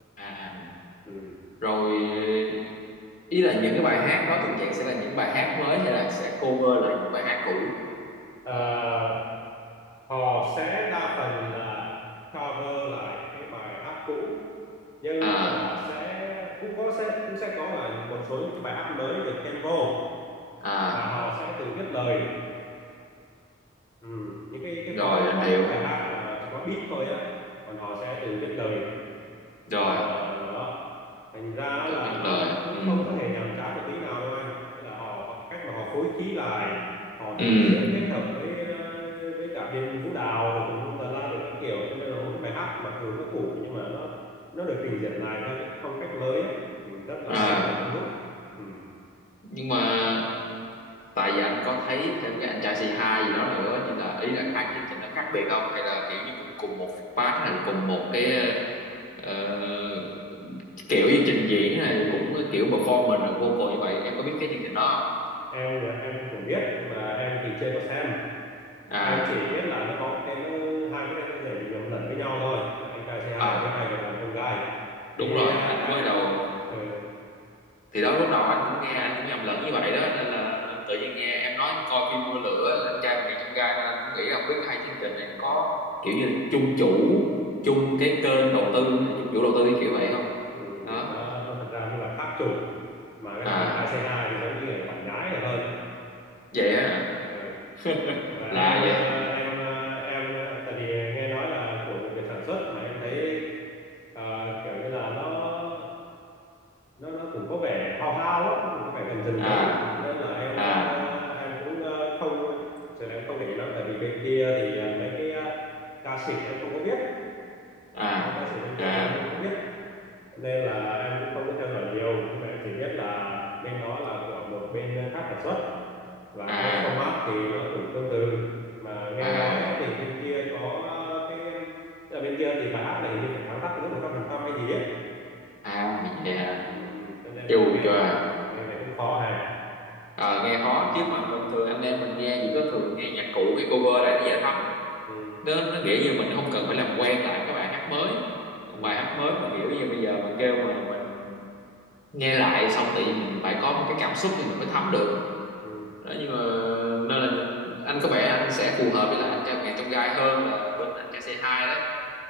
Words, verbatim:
À, rồi ý là những cái bài hát đó thuộc dạng sẽ là những bài hát mới hay là sẽ cover lại những bài hát cũ? Ờ, họ sẽ đa phần là cover lại cái bài hát cũ, nhưng à. mà sẽ cũng có sẽ cũng sẽ có là một số những cái bài hát mới được thêm vô, à. và họ sẽ tự viết lời. Ừ, những cái cái rồi bài, hiểu. bài hát có beat thôi á, còn họ sẽ tự viết lời. Rồi. Đó. Thành ra là nó cũng không có hề nhàm chán một tí nào đâu anh. Là họ cách mà họ phối khí lại, họ ừ. kết hợp với với cả điệu vũ đạo rồi cũng là được các kiểu, cho nên là một bài hát mặc dù nó cũ nhưng mà nó nó được trình diễn lại theo phong cách mới ấy. Rất là à. ừ. Nhưng mà tại vì anh có thấy thêm cái Anh Trai Say Hi gì đó nữa, nhưng là ý là khác thì nó khác biệt không, hay là kiểu như cùng một part hay cùng một cái uh, kiểu như trình diễn này cũng kiểu performance rồi vocal như vậy, em có biết cái chương trình đó không? Em em cũng biết mà em thì chưa có xem. À. Em chỉ biết là nó có cái hai cái để nhầm lẫn với nhau thôi. Anh Trai Say Hi với hai người đàn con gái. Đúng thì rồi, anh mới đầu ừ. thì đó lúc đầu anh cũng nghe anh cũng nhầm lẫn như vậy đó, nên là tự nhiên nghe em nói coi phim Mưa Lửa Anh Trai Vượt Ngàn Chông Gai, anh cũng nghĩ là biết hai chương trình này có kiểu như chung chủ, chung cái kênh đầu tư, chung chủ đầu tư cái kiểu vậy không? Đó. Nó thật ra như là khác chủ, mà cái Anh Trai Say Hi thì giống như là bạn gái là hơn. Vậy á? Là vậy. Em em tại vì nghe nói là của người sản xuất mà em thấy uh, kiểu như là nó nó nó cũng có vẻ hao hao lắm, cũng có vẻ gần dần à. Nên là em à. em cũng không giờ em không nghĩ lắm, tại vì bên kia thì mấy cái ca sĩ em không có biết, à. ca sĩ em à. không có biết, nên là em cũng không có theo dõi nhiều, mà em chỉ biết là bên đó là của một bên khác sản xuất và à. cái format thì nó cũng tương tự, mà nghe à. nói thì bên kia có cái ở bên kia thì bài hát này như phải sáng tác đến một trăm phần trăm hay gì ấy. À, vậy à. Dù cho khó hả? Ờ, nghe khó chứ mà thường thường anh em mình nghe chỉ có thường nghe nhạc cũ cái cover lại nó dễ thấm. Ừ. Nó, nó nghĩa như mình không cần phải làm quen lại cái bài hát mới. Bài hát mới mà kiểu như bây giờ mình kêu mà mình nghe lại xong thì mình phải có một cái cảm xúc thì mình mới thấm được. Ừ. Đó, nhưng mà nên là anh có vẻ anh sẽ phù hợp với là Anh Trai Vượt Ngàn Chông Gai hơn là bên Anh Trai Say Hi đấy.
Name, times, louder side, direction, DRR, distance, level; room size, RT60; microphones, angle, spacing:
voice 1, 0.2-0.7 1.6-2.7 3.3-7.7 15.2-15.6 20.6-21.0 24.9-25.7 29.7-30.0 31.9-33.1 37.4-37.8 47.3-47.7 49.4-50.4 51.1-56.9 57.2-58.7 59.2-60.6 60.9-65.0 68.9-69.3 73.4-73.6 75.2-76.4 77.9-85.7 86.0-87.3 87.6-90.3 90.8-91.1 93.4-93.8 96.5-97.1 97.8-99.1 109.4-109.8 110.5-111.0 117.9-118.4 118.8-119.2 126.5-126.9 129.2-129.6 135.6-136.7 137.5-138.2 140.2-144.7 145.4-148.2 148.7-151.5 152.1-155.1 156.0-161.8, left 1 dB, 40° left, 0 dB, 1.6 m, -25 dB
voice 2, 1.1-1.4 8.4-9.2 10.1-11.9 12.3-14.4 15.0-20.0 20.9-22.3 24.0-27.3 27.7-28.9 29.8-30.8 31.3-36.8 37.2-44.1 44.5-46.6 46.9-48.1 48.6-48.8 54.4-54.7 65.5-68.2 69.0-74.7 75.2-76.4 76.7-77.0 88.5-88.9 90.5-92.7 93.2-95.8 97.3-97.6 98.3-103.5 104.1-105.9 107.0-112.7 113.0-115.6 116.0-117.1 118.1-119.6 120.3-125.7 126.3-128.5 128.8-131.7 132.1-134.9 136.7-137.9 138.5-139.5 145.1-145.4 148.8-149.0 155.6-155.9, equal, 15° left, -4 dB, 0.9 m, -30 dB
12.5 x 8.9 x 4.8 m, 2.4 s
head